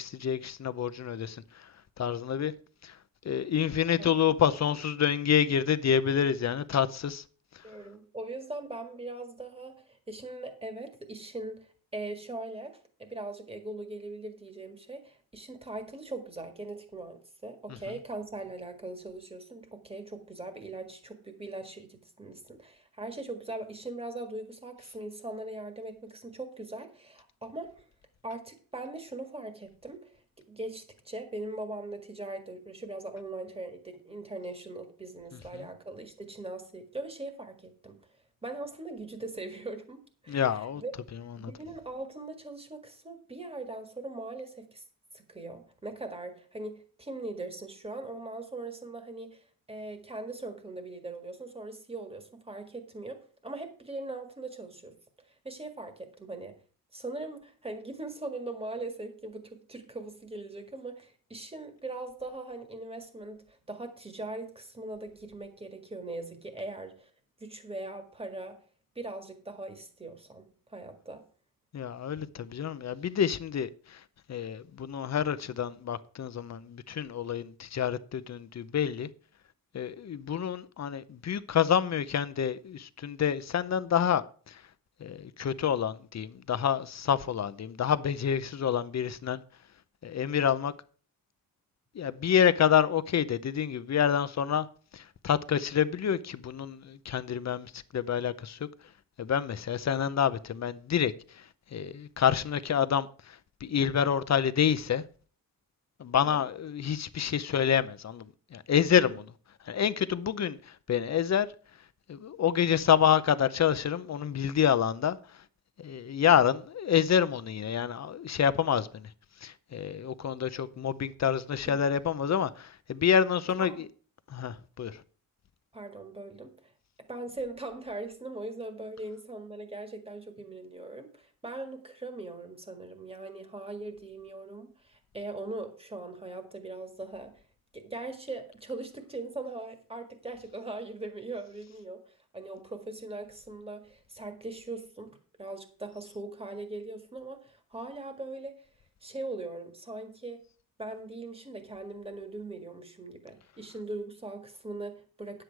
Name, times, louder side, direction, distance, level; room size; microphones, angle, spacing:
voice 1, 0.0-2.5 2.8-3.0 3.2-7.2 7.5-7.7 17.7-17.9 35.5-35.7 40.3-40.8 41.1-41.5 71.7-74.0 74.3-79.1 79.7-84.6 85.0-89.4 90.0-90.7 91.9-94.7 94.9-98.7 99.2-105.0 106.0-109.3 109.6-111.5 112.1-115.4 115.8-119.1 119.4-123.9 124.3-125.0, left 8 dB, 50° left, 0.7 m, -28 dB
voice 2, 7.6-27.8 28.2-38.0 38.4-40.9 41.4-44.8 45.1-54.9 55.3-56.6 56.9-67.1 67.4-68.6 68.9-71.2 106.2-106.4 121.7-121.8 123.6-123.7 125.7-126.7 127.1-137.4 137.7-145.1 145.4-148.5 149.0-150.4 150.8-155.4, right 2 dB, 15° right, 1.8 m, -40 dB
9.9 x 7.8 x 4.7 m
wide cardioid pair, 135°, 36 cm